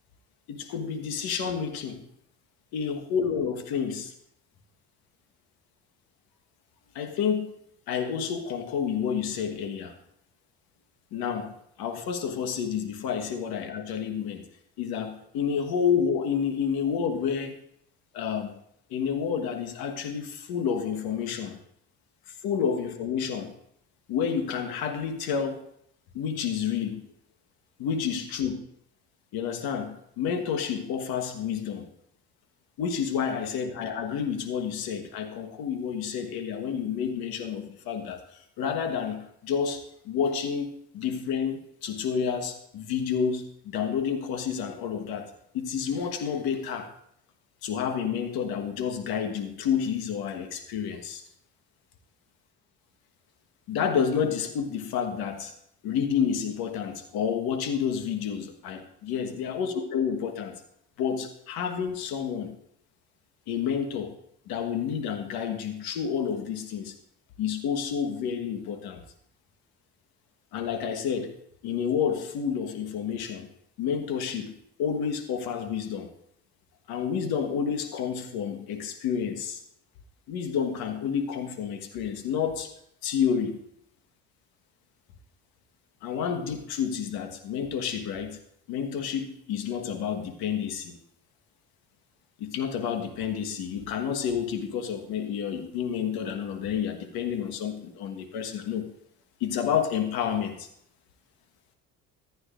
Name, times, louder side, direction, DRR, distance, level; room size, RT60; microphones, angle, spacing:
voice 1, 0.5-2.0 2.7-4.1 6.9-7.5 7.9-9.9 11.1-11.5 11.8-14.5 14.8-17.5 18.1-18.6 18.9-21.6 22.4-23.5 24.1-25.7 26.1-27.1 27.8-28.6 29.3-31.9 32.8-43.4 43.7-46.9 47.6-51.2 53.7-55.5 55.8-60.6 61.0-62.5 63.5-64.1 64.5-66.9 67.4-69.0 70.5-71.3 71.6-73.5 73.8-74.5 74.8-76.1 76.9-79.6 80.3-82.7 83.0-83.6 86.0-88.4 88.7-91.0 92.4-98.9 99.4-100.7, left 7 dB, 75° left, 6 dB, 1.5 m, -29 dB
15.0 x 9.3 x 2.6 m, 0.70 s
supercardioid pair, 70°, 37 cm